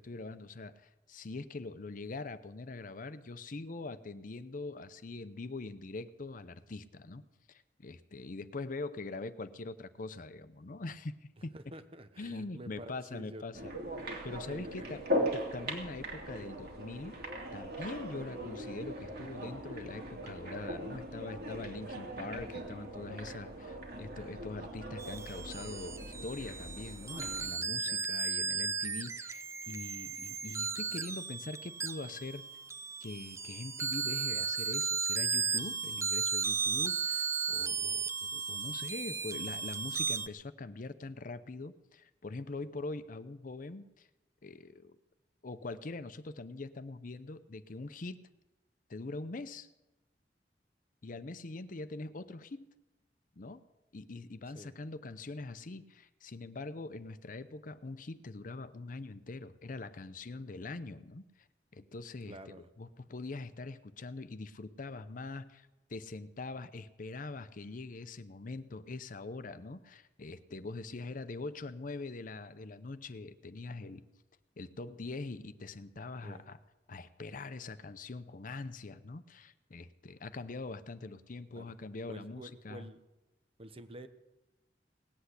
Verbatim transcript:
Estoy grabando, o sea, si es que lo, lo llegara a poner a grabar, yo sigo atendiendo así en vivo y en directo al artista, ¿no? Este, y después veo que grabé cualquier otra cosa, digamos, ¿no? Me Me pasa, parece, me yo. pasa. Pero ¿sabes qué? Ta- ta- también la época del dos mil, también yo la considero que estuvo dentro de la época dorada, ¿no? Estaba, estaba Linkin Park, estaban todas esas, estos, estos artistas que han causado historia también, ¿no? En, en la música y en el M T V. Y, y- y estoy queriendo pensar qué pudo hacer que, que M T V deje de hacer eso. ¿Será YouTube, el ingreso de YouTube? O, o- o no sé, pues la, la música empezó a cambiar tan rápido. Por ejemplo, hoy por hoy a un joven, eh, o cualquiera de nosotros también ya estamos viendo de que un hit te dura un mes y al mes siguiente ya tenés otro hit, ¿no? Y, y- y van Sí, sacando canciones así. Sin embargo, en nuestra época un hit te duraba un año entero, era la canción del año, ¿no? Entonces, este, claro. vos, vos podías estar escuchando y disfrutabas más, te sentabas, esperabas que llegue ese momento, esa hora, ¿no? Este, vos decías, era de ocho a nueve de la, de la noche, tenías el, el top diez y, y te sentabas a, Sí. a- a esperar esa canción con ansia, ¿no? Este, ha cambiado bastante los tiempos, ha Claro. cambiado O la el, o el, o música. el- o el simple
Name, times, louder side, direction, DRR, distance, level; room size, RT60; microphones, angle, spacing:
voice 1, 0.0-11.5 12.2-13.7 14.2-15.0 15.3-17.2 17.5-32.5 33.0-44.1 44.4-45.0 45.4-48.2 48.9-49.7 51.0-52.7 53.4-53.6 53.9-61.2 61.7-74.0 74.6-76.6 76.9-82.9, left 3 dB, 50° left, 12 dB, 0.6 m, -43 dB
voice 2, 11.5-13.4 14.5-15.0 15.6-15.8 24.1-24.4 27.6-28.2 54.5-54.7 62.3-62.7 76.2-76.4 81.5-81.7 82.1-83.0 83.6-84.1, right 1 dB, 30° right, 10 dB, 0.9 m, -49 dB
sound 1, 13.5-27.5, equal, 60° right, 2.6 m, -40 dB
sound 2, 25.0-40.3, right 5 dB, 15° right, 0.4 m, -35 dB
18.5 x 8.2 x 8.1 m, 1.0 s
head